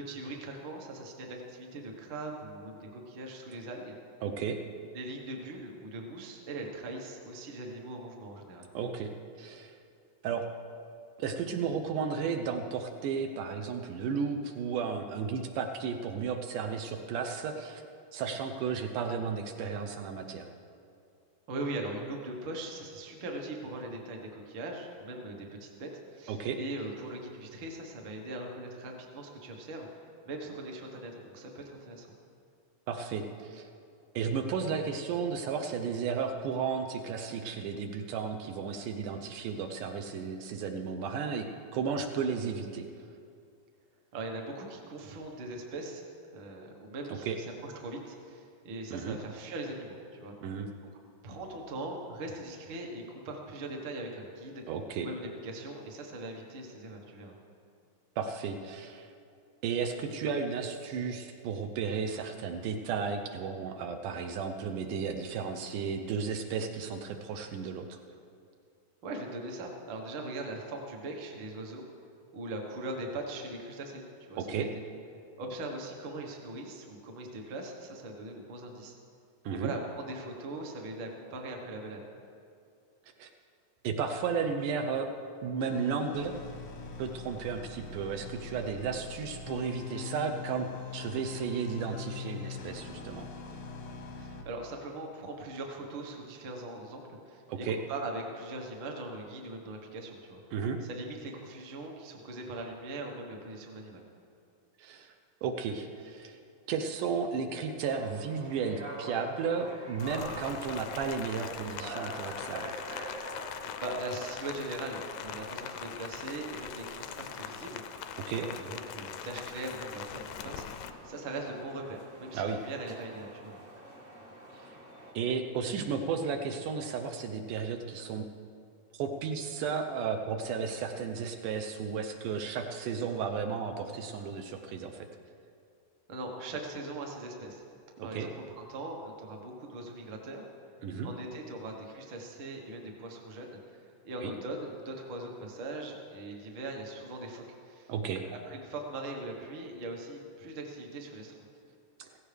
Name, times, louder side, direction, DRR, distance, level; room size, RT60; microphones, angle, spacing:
voice 1, 0.0-3.9 4.9-8.7 21.5-32.1 44.1-46.1 46.3-50.4 51.2-54.6 55.0-57.3 69.0-71.8 72.3-74.8 75.4-78.9 79.5-82.0 94.2-100.4 100.8-104.0 113.8-117.8 118.4-123.6 136.1-137.6 138.0-140.5 141.0-147.9 148.2-151.4, right 2 dB, 50° right, 1 dB, 1.5 m, -40 dB
voice 2, 4.2-4.6 8.7-9.1 9.4-9.7 10.2-10.5 11.2-17.8 18.1-20.5 26.3-26.6 32.9-33.7 34.2-41.5 41.7-42.9 47.3-47.4 48.9-49.2 50.4-50.7 54.7-55.1 58.2-59.1 59.6-68.0 74.4-74.7 79.4-79.7 83.2-83.3 83.8-85.1 85.4-86.3 87.0-93.3 97.5-97.8 100.5-100.8 104.8-105.2 105.4-106.4 106.7-112.8 118.3-118.5 122.3-122.6 124.5-124.8 125.1-128.3 128.9-135.1 138.0-138.3 140.8-141.1 144.2-144.3 147.9-148.2 152.0-152.1, right 6 dB, 80° right, 5 dB, 2.1 m, -34 dB
sound 1, 85.6-94.4, left 6 dB, 70° left, 1.3 m, -42 dB
sound 2, 107.9-125.1, right 1 dB, 35° right, 0.9 m, -46 dB
Rain, 110.0-120.9, left 9 dB, 90° left, 2.3 m, -42 dB
15.5 x 15.5 x 3.4 m, 2.4 s
omnidirectional pair, 3.8 m